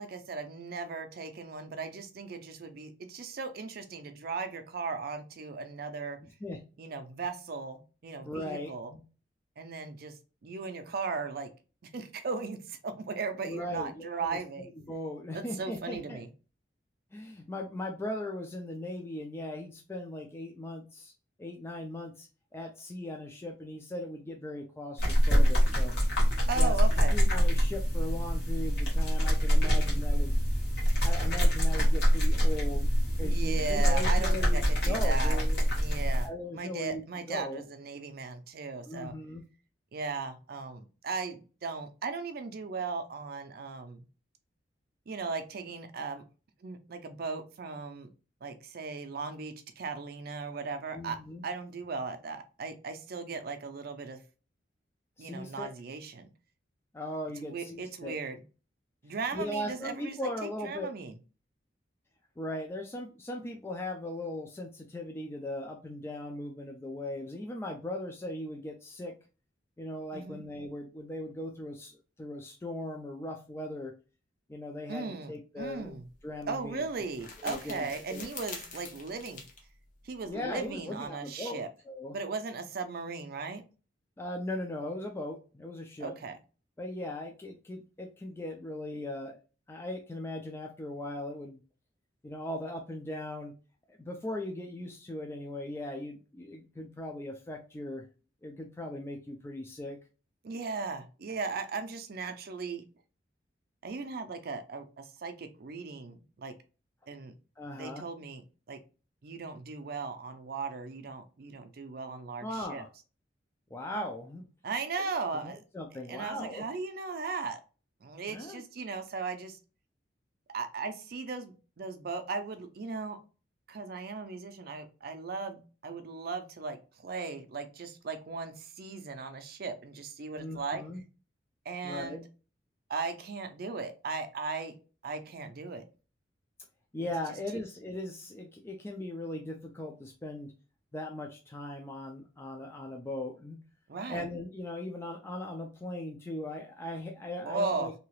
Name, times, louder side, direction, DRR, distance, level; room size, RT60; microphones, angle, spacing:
voice 1, 0.0-6.2 6.8-8.9 9.6-11.5 11.9-14.7 15.3-16.3 26.5-27.1 29.6-29.9 33.2-35.4 35.7-36.3 36.5-39.1 39.9-44.0 45.1-46.2 46.6-48.1 48.4-54.2 55.2-56.3 57.4-58.4 59.0-61.1 70.1-70.4 74.9-76.0 76.5-79.4 80.0-81.7 82.1-83.6 86.0-86.4 100.4-102.8 103.8-106.5 107.1-107.3 107.7-108.4 108.7-108.8 109.2-112.8 114.6-115.6 116.1-117.6 118.0-119.6 120.5-123.2 123.7-130.8 131.7-132.2 132.9-134.7 135.0-135.8 143.9-144.3 147.4-147.9, right 4 dB, 55° right, 8 dB, 0.5 m, -37 dB
voice 2, 8.2-9.0 13.5-14.4 14.9-16.2 17.1-21.1 21.4-25.9 26.5-26.8 27.1-30.4 31.0-32.9 33.2-35.6 36.2-37.0 37.3-37.6 38.9-39.4 50.9-51.4 55.2-55.7 56.9-58.2 59.3-60.9 62.4-69.1 69.8-71.9 72.2-73.9 74.5-75.9 76.2-76.9 77.4-78.2 80.3-82.2 84.2-86.1 86.8-89.4 89.7-91.6 92.2-93.5 94.0-98.0 98.4-100.0 107.6-108.1 112.4-112.9 113.7-114.5 115.0-116.7 118.3-118.6 130.4-131.0 131.8-132.2 136.9-140.5 140.9-143.6 144.1-147.9, left 1 dB, 15° left, 2 dB, 0.3 m, -39 dB
tattoo shaking bottle, 25.0-36.3, equal, 65° left, 1.2 m, -25 dB
sound 1, 75.6-80.8, left 4 dB, 45° left, 0.7 m, -47 dB
2.8 x 2.3 x 3.1 m, 0.34 s
head